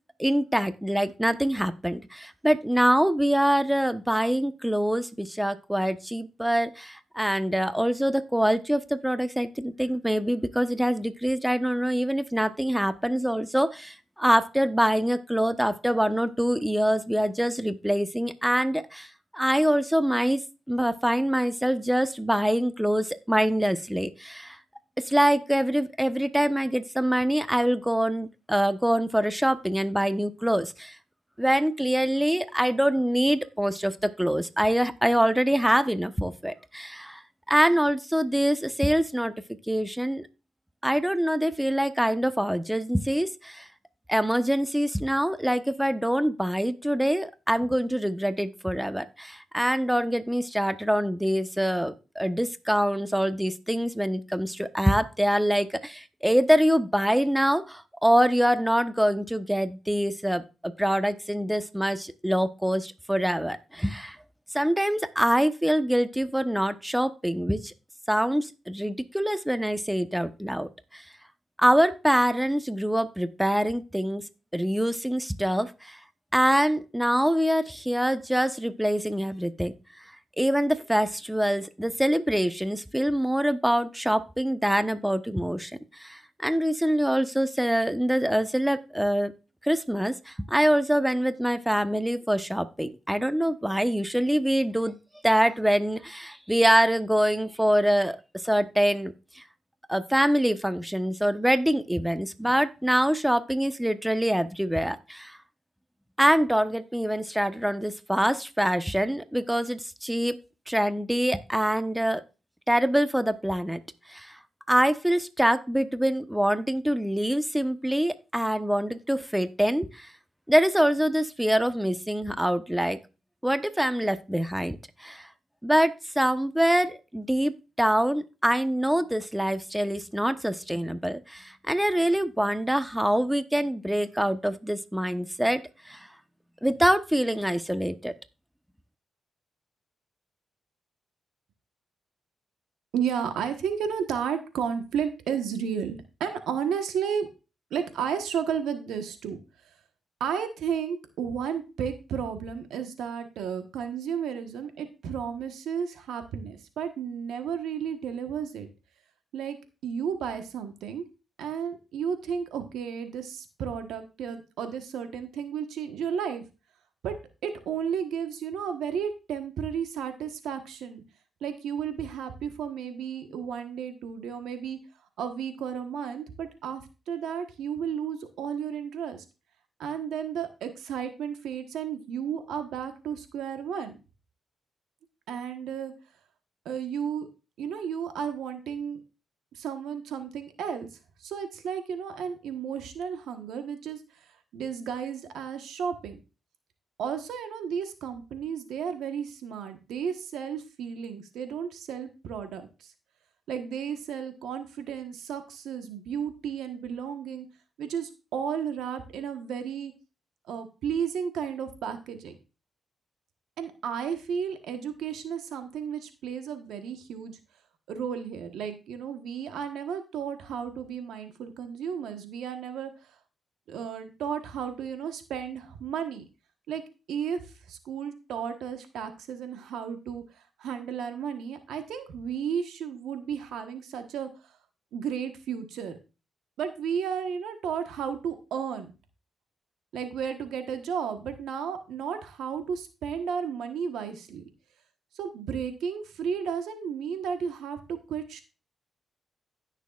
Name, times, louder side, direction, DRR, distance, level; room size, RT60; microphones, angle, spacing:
voice 1, 0.2-19.1 19.3-20.4 20.7-24.6 25.0-31.0 31.4-37.2 37.5-39.3 39.7-40.3 40.8-43.7 44.1-64.2 64.5-67.7 68.1-71.0 71.6-76.0 76.3-79.7 80.4-89.3 89.6-95.0 95.2-98.2 98.4-99.4 99.9-105.4 106.2-110.4 110.7-112.2 112.7-113.8 114.1-114.4 114.7-120.1 120.5-123.0 123.4-125.3 125.6-136.1 136.6-138.1, equal, 5° right, 10 dB, 1.1 m, -25 dB
voice 2, 142.9-147.3 147.7-149.4 150.2-158.7 159.3-159.6 159.8-161.0 161.4-166.4 167.0-167.1 167.4-171.0 171.4-174.8 175.2-179.2 179.8-184.0 185.3-185.9 186.6-187.3 187.6-189.0 189.5-190.9 191.2-194.0 194.5-196.2 197.0-202.9 203.5-207.5 207.8-209.9 210.5-212.4 213.6-217.4 217.9-222.9 223.7-226.2 226.7-226.8 227.1-227.4 227.7-230.2 230.6-234.3 234.9-236.0 236.6-238.9 239.9-244.4 245.1-248.4, right 7 dB, 85° right, 7 dB, 1.3 m, -33 dB
16.0 x 6.5 x 2.5 m, 0.31 s
supercardioid pair, 45°, 0 cm